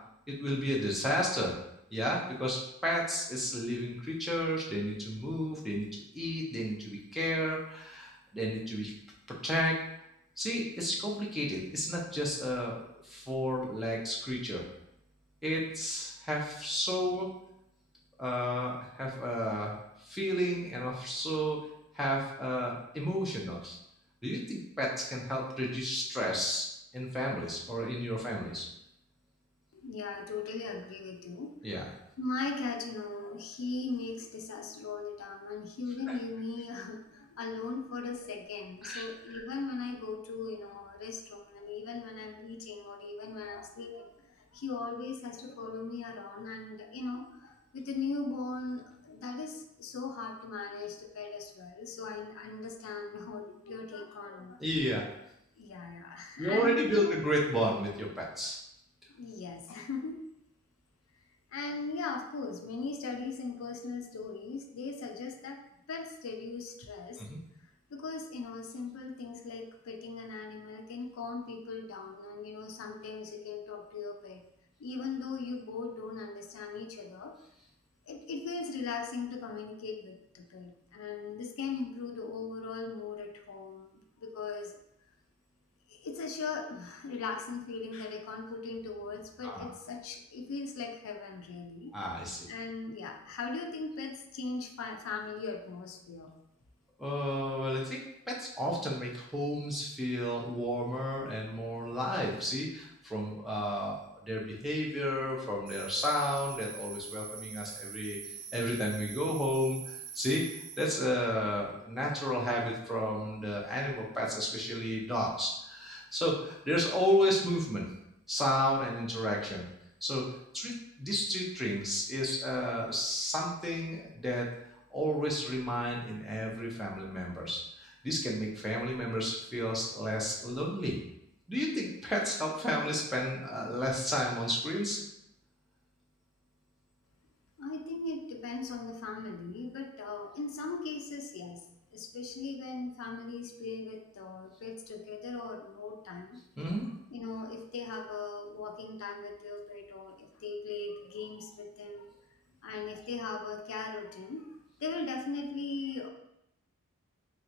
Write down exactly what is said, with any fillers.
it will be a disaster. Yeah, because pets is living creatures. They need to move, they need to eat, they need to be cared, they need to be protected. See, it's complicated. It's not just a four legs creature. It's have so uh, have a feeling and also have uh, emotions. Do you think pets can help reduce stress in families or in your families? Yeah, I totally agree with you. Yeah. My cat, you know, he makes disaster all the time and he wouldn't leave me alone for a second. So even when I go to, you know, restroom and even when I'm eating or even when I'm sleeping, he always has to follow me around and you know, with a newborn that is so hard to manage the pet as well. So I understand how your take on Yeah. yeah, You yeah. And already built a great bond with your pets. yes. And yeah, of course, many studies and personal stories they suggest that pets reduce stress Mhm. because you know simple things like petting an animal can calm people down, and you know sometimes you can talk to your pet, even though you both don't understand each other. It, it feels relaxing to communicate with the pet, and this can improve the overall mood at home because it's such a relaxing feeling that I can't put into words, but Ah, it's such it feels like heaven really. ah, I see. And yeah, how do you think pets change fa- family atmosphere? Uh, well, I think pets often make homes feel warmer and more alive. See, from uh, their behavior, from their sound, they're always welcoming us every every time we go home. See, that's a natural habit from the animal pets, especially dogs. So there's always movement, sound, and interaction. So treat, these three things is uh, something that always remind in every family members. This can make family members feel less lonely. Do you think pets help families spend uh, less time on screens? I think it depends on the family, but uh, in some cases, yes, especially when families play with uh, pets together or more time. Hmm? You know, if they have a walking time with their pet or if they played games with them and if they have a care routine, they will definitely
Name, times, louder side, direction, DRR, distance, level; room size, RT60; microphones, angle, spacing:
voice 1, 0.3-1.6 1.9-8.9 9.4-9.8 10.4-12.8 13.0-14.6 15.4-17.3 18.2-21.6 21.9-23.8 24.2-26.6 26.9-28.7 31.6-31.9 36.1-36.2 38.8-39.0 54.6-55.0 56.4-58.6 67.2-67.4 89.4-89.7 91.9-92.5 97.0-108.2 108.5-110.4 110.8-117.9 118.3-119.7 120.0-120.2 120.5-124.5 124.9-131.0 131.5-135.1 146.6-146.9, equal, ahead, -4 dB, 0.5 m, -32 dB
voice 2, 29.8-44.1 44.4-54.6 55.6-57.1 59.1-60.2 61.5-65.6 65.9-67.2 67.9-74.4 74.8-77.3 78.1-84.8 85.9-91.9 92.5-96.3 137.6-141.6 141.9-146.4 147.1-152.1 152.6-154.5 154.8-156.1, left 4 dB, 70° left, 4 dB, 0.4 m, -39 dB
sound 1, 105.7-110.9, right 8 dB, 70° right, 0.4 m, -44 dB
3.1 x 2.9 x 2.5 m, 0.79 s
head